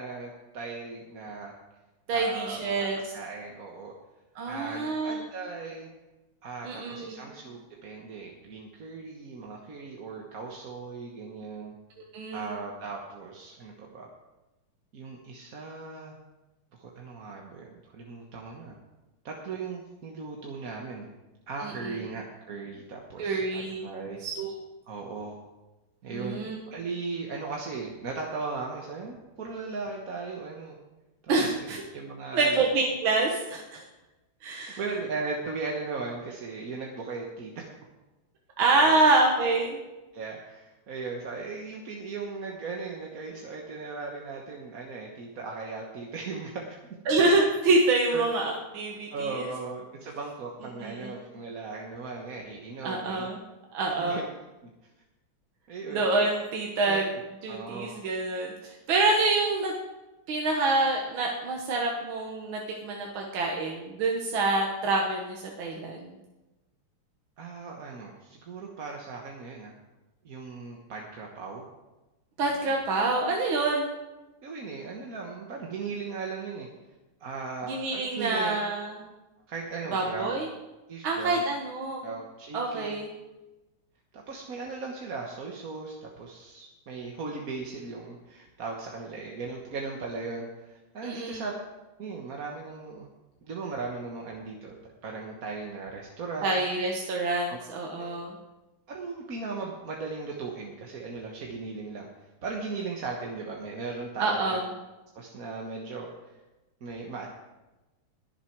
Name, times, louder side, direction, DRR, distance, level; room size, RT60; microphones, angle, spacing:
voice 1, 0.0-1.5 2.1-3.9 4.4-5.9 6.4-11.7 12.3-14.1 14.9-16.2 16.8-18.8 19.2-21.1 21.5-24.2 24.9-25.4 26.0-26.4 26.7-30.8 31.2-31.7 31.9-32.6 34.8-37.7 38.7-39.0 40.1-46.8 48.1-48.2 49.1-53.3 54.0-54.2 55.7-56.4 56.9-57.0 57.5-57.9 67.4-69.7 70.2-71.6 72.5-72.7 74.4-76.7 77.2-78.6 79.5-80.3 80.9-81.4 82.0-82.9 84.1-91.5 92.0-93.1 93.4-94.7 95.0-96.6 97.5-97.6 98.0-98.1 98.9-102.1 102.4-104.6 105.1-106.4 106.8-107.3, right 4 dB, 45° right, 0 dB, 1.5 m, -37 dB
voice 2, 2.1-3.0 4.4-5.3 6.6-7.2 12.1-12.5 21.6-21.9 23.2-23.9 24.2-24.5 26.1-26.6 31.3-31.8 32.3-33.8 34.4-34.8 38.6-39.8 47.1-49.5 50.8-51.1 52.8-53.4 53.7-54.2 55.9-57.1 57.4-59.7 60.3-66.1 72.4-73.9 77.7-78.9 79.9-80.5 81.0-82.1 82.5-83.1 91.0-91.4 96.4-98.3 104.2-104.7, right 3 dB, 70° right, 0 dB, 2.0 m, -27 dB
21.0 x 7.4 x 4.6 m, 1.1 s
omnidirectional pair, 2.4 m